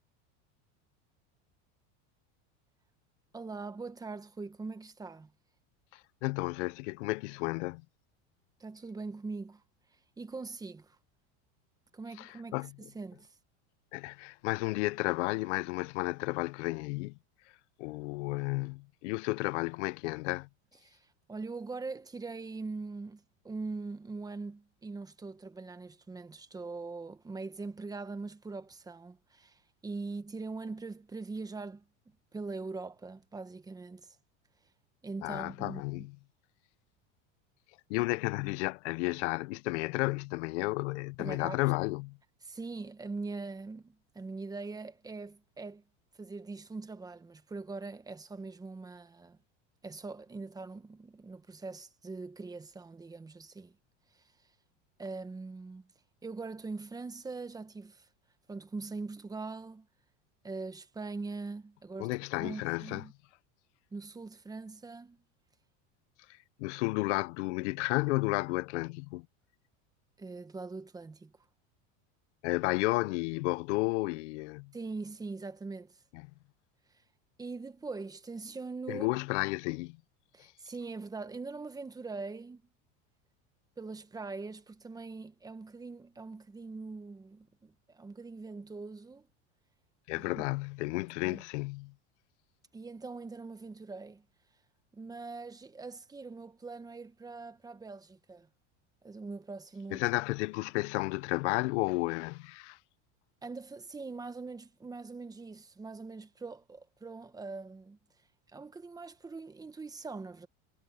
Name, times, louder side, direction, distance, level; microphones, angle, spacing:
voice 1, 3.3-5.3 8.6-9.6 10.2-11.0 11.9-13.3 20.8-31.8 32.3-34.2 35.0-36.1 41.2-41.6 42.4-45.8 46.1-49.4 49.8-53.7 54.1-54.2 55.0-55.9 56.2-58.1 58.5-59.9 60.4-63.1 63.9-65.2 70.2-71.3 74.7-76.0 77.4-79.1 80.3-82.6 83.8-89.3 90.2-90.4 91.2-91.4 92.7-94.2 94.9-98.5 99.0-100.0 103.4-108.0 108.5-110.5, right 3 dB, 10° right, 1.3 m, -42 dB
voice 2, 5.9-7.8 12.2-12.7 13.9-17.2 17.8-20.5 35.2-36.2 37.9-42.2 62.0-63.0 66.6-69.3 72.4-74.7 76.1-76.3 78.9-80.0 80.4-80.5 90.1-91.9 99.9-102.8, left 23 dB, 75° left, 0.7 m, -32 dB
supercardioid pair, 150°, 35 cm